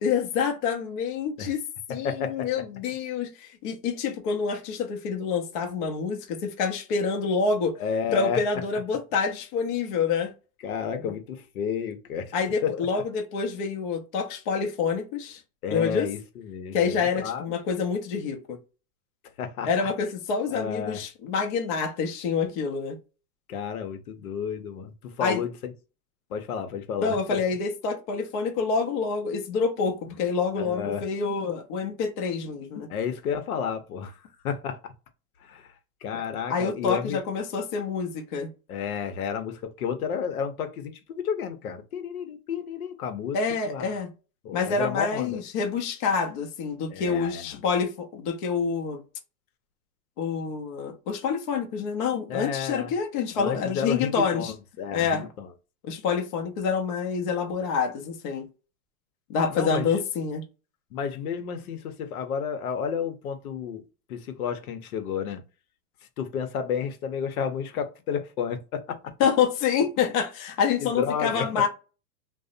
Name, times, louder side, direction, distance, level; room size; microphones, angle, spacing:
voice 1, 0.0-1.6 1.9-7.7 8.1-10.3 12.3-15.4 15.7-16.1 16.7-18.6 19.7-23.0 25.2-25.4 27.0-32.9 36.5-38.5 43.3-44.1 44.5-49.0 50.2-54.5 54.9-55.3 55.8-58.5 59.3-60.4 69.2-71.7, left 5 dB, 35° left, 0.5 m, -27 dB
voice 2, 1.9-2.5 7.8-8.4 10.6-12.3 12.6-12.9 15.6-17.5 19.4-19.9 20.5-21.0 23.5-25.7 26.3-27.4 30.6-31.0 32.9-34.2 34.4-34.8 35.4-35.7 36.0-37.2 38.7-43.4 43.7-43.9 44.4-45.4 46.9-47.5 52.3-52.9 53.3-55.5 59.5-59.9 60.9-63.8 64.1-65.4 66.2-69.1 70.8-71.7, left 7 dB, 70° left, 0.7 m, -31 dB
2.6 x 2.0 x 2.5 m
hypercardioid pair, 140°, 46 cm